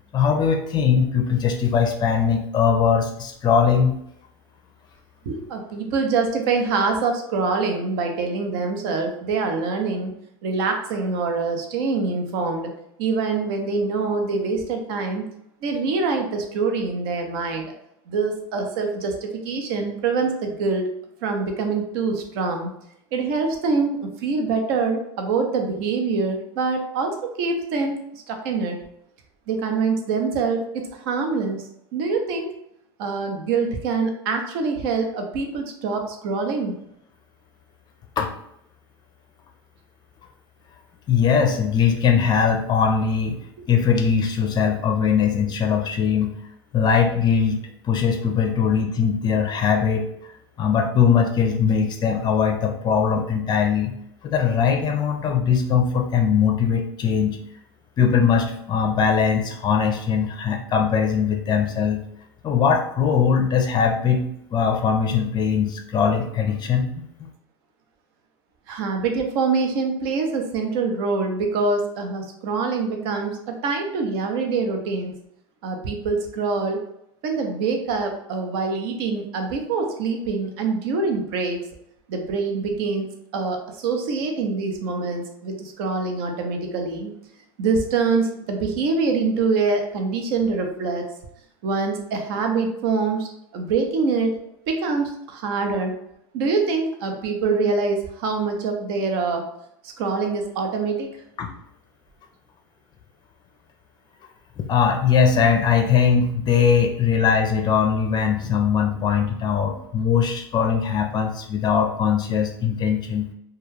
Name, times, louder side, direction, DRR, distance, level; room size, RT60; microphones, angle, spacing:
voice 1, 0.1-3.9 38.2-38.3 41.1-43.4 43.7-46.3 46.7-50.1 50.6-53.9 54.2-57.4 58.0-62.0 62.4-64.2 64.5-67.3 101.4-101.5 104.6-113.3, left 6 dB, 30° left, 3 dB, 0.4 m, -20 dB
voice 2, 5.2-10.1 10.4-12.7 13.0-15.3 15.6-17.7 18.1-20.9 21.2-22.7 23.1-28.0 28.3-28.8 29.5-32.5 33.0-36.7 68.7-75.1 75.6-76.8 77.2-81.6 82.1-87.1 87.6-91.0 91.6-94.3 94.7-95.9 96.3-99.4 100.0-101.1, right 4 dB, 65° right, 4 dB, 0.6 m, -25 dB
2.3 x 2.2 x 3.2 m, 0.76 s
hypercardioid pair, 95°, 14 cm